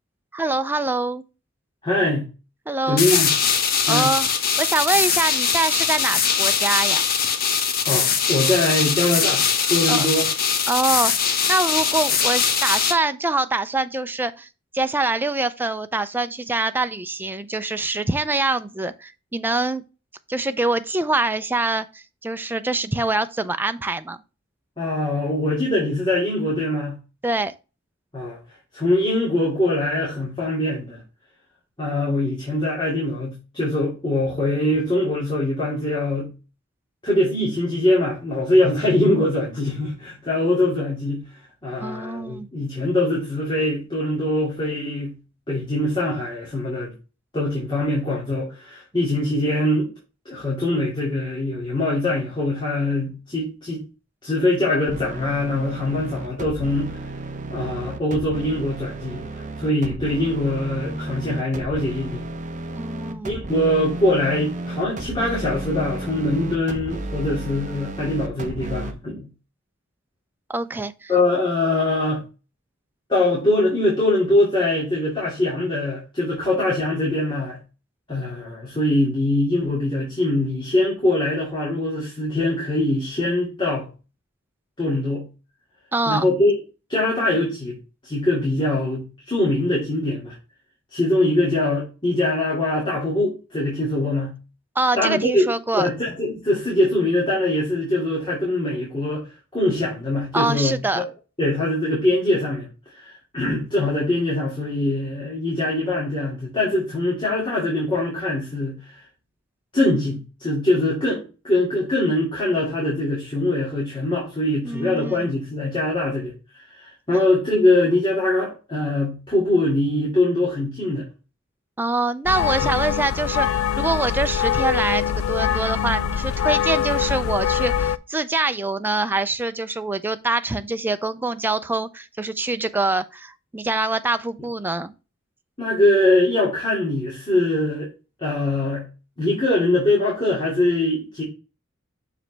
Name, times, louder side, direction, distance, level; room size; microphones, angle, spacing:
voice 1, 0.3-1.2 2.7-3.0 3.9-4.3 4.6-7.0 9.9-10.1 10.7-11.1 11.5-14.5 14.7-19.8 20.3-24.2 27.2-27.5 41.8-42.5 62.7-63.4 70.5-71.1 85.9-86.3 94.8-95.9 100.3-101.0 114.6-115.3 121.8-134.9, right 2 dB, 10° right, 0.4 m, -24 dB
voice 2, 1.8-2.3 2.8-3.3 3.9-4.1 7.8-9.4 9.7-10.3 24.8-27.0 28.1-28.4 28.7-31.0 31.8-36.3 37.0-41.2 41.6-45.1 45.5-46.9 47.3-49.9 50.3-53.8 54.2-57.0 57.5-62.3 63.2-69.3 71.1-72.2 73.1-77.6 78.1-83.9 84.8-85.3 86.1-86.6 86.9-87.8 88.0-90.3 90.9-94.4 95.0-95.5 95.7-99.3 99.5-101.0 101.4-102.7 102.9-108.9 109.7-116.3 116.7-121.0 122.6-122.7 135.6-137.9 138.2-138.8 139.2-141.2, left 1 dB, 25° left, 2.4 m, -22 dB
sound 1, 3.0-12.9, left 7 dB, 45° left, 0.9 m, -21 dB
sound 2, 54.9-68.9, right 1 dB, 35° right, 0.8 m, -32 dB
sound 3, 122.3-128.0, left 9 dB, 90° left, 0.3 m, -23 dB
6.5 x 5.0 x 3.3 m
head